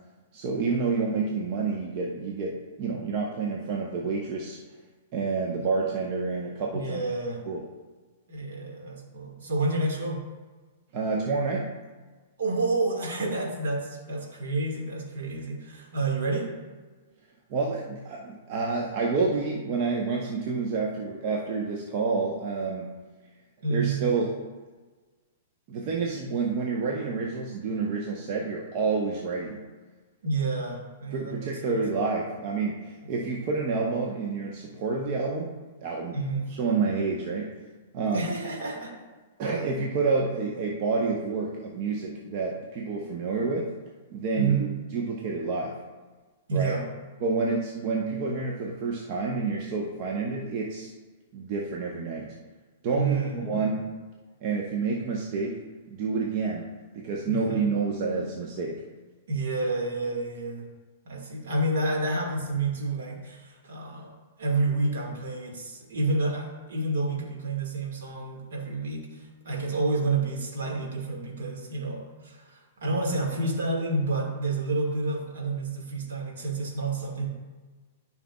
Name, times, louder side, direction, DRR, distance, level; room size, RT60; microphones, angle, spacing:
voice 1, 0.3-4.6 5.1-7.0 7.5-7.6 10.9-11.7 17.5-22.9 23.7-24.3 25.7-29.6 31.1-35.5 35.8-36.2 36.5-37.5 37.9-38.3 39.4-43.7 44.1-45.7 46.5-46.7 47.2-50.9 51.3-52.3 52.8-53.8 54.4-55.6 55.9-58.8, right 4 dB, 40° right, -1 dB, 1.0 m, -29 dB
voice 2, 6.7-7.4 8.3-10.2 12.4-16.5 23.6-24.1 30.2-31.8 36.1-36.4 38.1-39.0 44.4-44.7 46.5-46.9 53.0-53.7 57.2-57.7 59.3-60.7 61.1-77.3, right 3 dB, 60° right, 1 dB, 1.8 m, -29 dB
13.0 x 6.0 x 2.4 m, 1.3 s
figure-of-eight pair, 105°, 0 cm